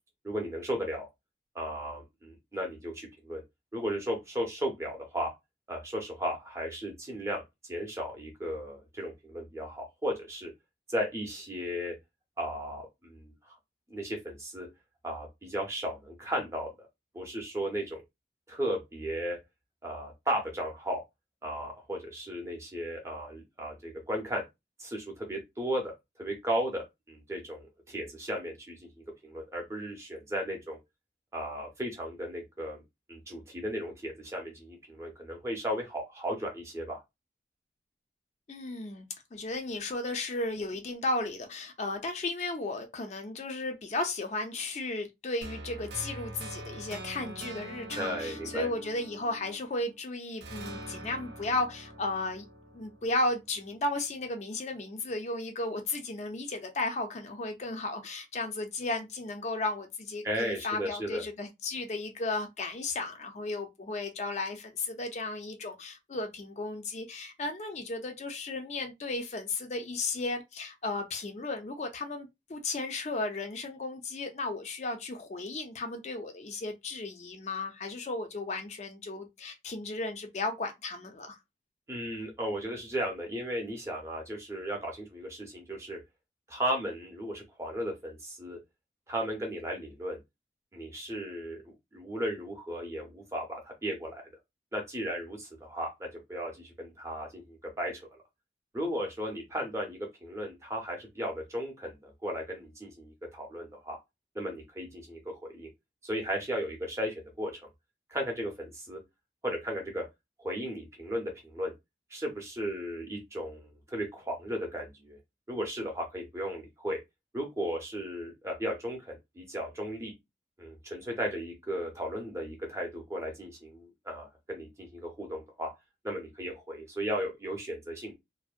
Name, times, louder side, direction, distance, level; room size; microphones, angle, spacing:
voice 1, 0.2-1.1 1.5-3.4 3.7-5.3 5.7-7.4 7.7-10.5 10.9-11.9 12.4-13.5 13.9-14.7 15.0-16.9 17.1-18.0 18.5-19.4 19.8-21.0 21.4-24.4 24.8-25.9 26.2-30.8 31.3-32.8 33.1-37.0 48.0-48.7 60.2-61.2 81.9-86.0 86.5-88.6 89.1-90.2 90.7-91.6 91.9-94.3 94.7-98.0 98.7-104.0 104.3-105.7 106.0-107.6 108.1-109.0 109.4-110.0 110.4-111.7 112.1-115.2 115.5-117.0 117.3-120.1 120.6-125.7 126.0-128.1, equal, 15° right, 0.6 m, -35 dB
voice 2, 38.5-39.0 39.3-52.4 52.7-81.4, left 2 dB, 40° left, 0.4 m, -34 dB
sound 1, 45.4-49.9 50.4-53.5, right 1 dB, 80° right, 0.5 m, -44 dB
2.6 x 2.1 x 2.4 m
head